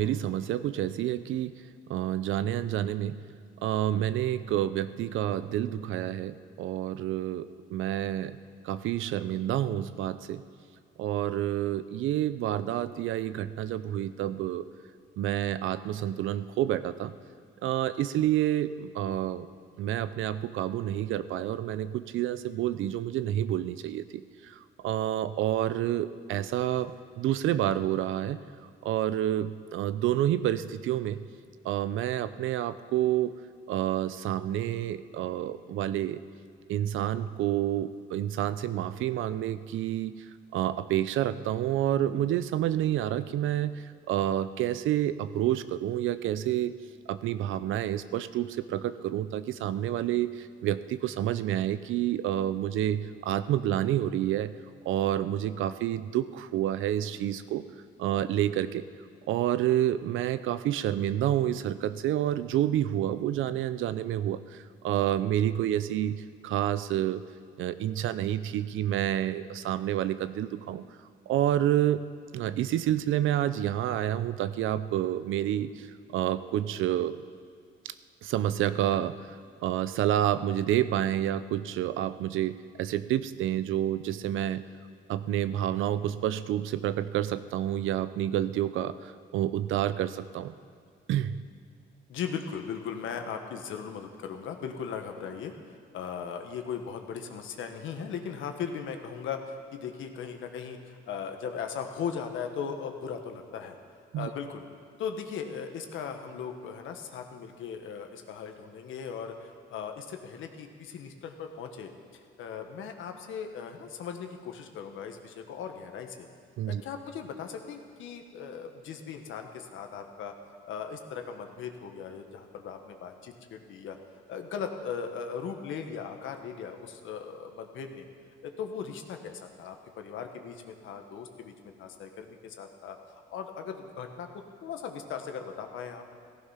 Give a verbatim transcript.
मेरी समस्या कुछ ऐसी है कि अ, जाने-अनजाने में अ, मैंने एक व्यक्ति का दिल दुखाया है और मैं काफ़ी शर्मिंदा हूँ उस बात से। और ये वारदात या ये घटना जब हुई तब मैं आत्म-संतुलन खो बैठा था। अ, इसलिए अ, मैं अपने आप को काबू नहीं कर पाया और मैंने कुछ चीज़ें ऐसे बोल दी जो मुझे नहीं बोलनी चाहिए थी। अ, और ऐसा दूसरे बार हो रहा है और अ, दोनों ही परिस्थितियों में अ, मैं अपने आप को अ, सामने अ, वाले इंसान को इंसान से माफ़ी माँगने की अ, अपेक्षा रखता हूँ और मुझे समझ नहीं आ रहा कि मैं अ, कैसे अप्रोच करूँ या कैसे अपनी भावनाएँ स्पष्ट रूप से प्रकट करूँ ताकि सामने वाले व्यक्ति को समझ में आए कि अ, मुझे आत्मग्लानि हो रही है और मुझे काफ़ी दुःख हुआ है इस चीज़ को अ, लेकर के। और मैं काफ़ी शर्मिंदा हूँ इस हरकत से और जो भी हुआ वो जाने-अनजाने में हुआ। अ, मेरी कोई ऐसी ख़ास अ, इच्छा नहीं थी कि मैं सामने वाले का दिल दुखाऊँ और अ, इसी सिलसिले में आज यहाँ आया हूँ ताकि आप अ, मेरी अ, कुछ समस्या का अ, सलाह आप मुझे दे पाएँ या कुछ आप मुझे ऐसे टिप्स दें जो जिससे मैं अपने भावनाओं को स्पष्ट रूप से प्रकट कर सकता हूँ या अपनी गलतियों का अ, उद्धार कर सकता हूँ। जी, बिल्कुल, बिल्कुल, मैं आपकी ज़रूर मदद करूँगा, बिल्कुल ना घबराइए। अ, ये कोई बहुत बड़ी समस्या नहीं है, लेकिन हाँ, फिर भी मैं कहूँगा कि देखिए कहीं न कहीं अ, जब ऐसा हो जाता है तो अ, बुरा तो लगता है। अ, जी। बिल्कुल, तो देखिए अ, इसका हम लोग है ना साथ में मिलके अ, इसका हल ढूँढेंगे और अ, इससे पहले कि किसी निष्कर्ष पर पहुँचे अ, मैं आपसे अ, है ना समझने की कोशिश करूँगा इस विषय को और गहराई से। अ, जी। क्या आप मुझे बता सकते हैं कि अ, जिस भी इंसान के साथ आपका अ, इस तरह का मतभेद हो गया या जहाँ पर आपने बातचीत छेड़ दी या अ, गलत अ अ, रूप ले लिया, आकार ले लिया उस अ, मतभेद ने, अ, तो वो रिश्ता कैसा था? आपके परिवार के बीच में था, दोस्त के बीच में था, सहकर्मी के साथ था? और अगर घटना को थोड़ा-सा विस्तार से अगर बता पाएँ आप?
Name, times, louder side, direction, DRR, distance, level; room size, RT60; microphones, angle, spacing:
voice 1, 0.0-1.5 1.9-3.2 3.6-8.4 8.6-10.4 11.0-14.6 15.2-17.1 17.6-19.5 19.8-28.4 28.8-31.2 31.6-33.3 33.7-36.2 36.7-40.2 40.5-43.7 44.1-46.7 47.1-54.5 54.9-57.6 58.0-58.8 59.3-64.4 64.8-67.2 67.6-70.9 71.3-75.9 76.1-77.2 77.8-77.9 78.2-79.2 79.6-84.7 85.1-90.5 91.1-91.4 104.1-104.3 116.6-116.8, right 12 dB, 80° right, 13 dB, 0.6 m, -29 dB
voice 2, 92.1-103.8 104.1-104.6 105.0-111.9 112.4-116.3 116.7-120.3 120.7-124.0 124.3-128.1 128.4-131.5 131.8-136.0, left 7 dB, 80° left, 5 dB, 1.5 m, -38 dB
15.5 x 15.0 x 5.7 m, 2.1 s
cardioid pair, 90°, 20 cm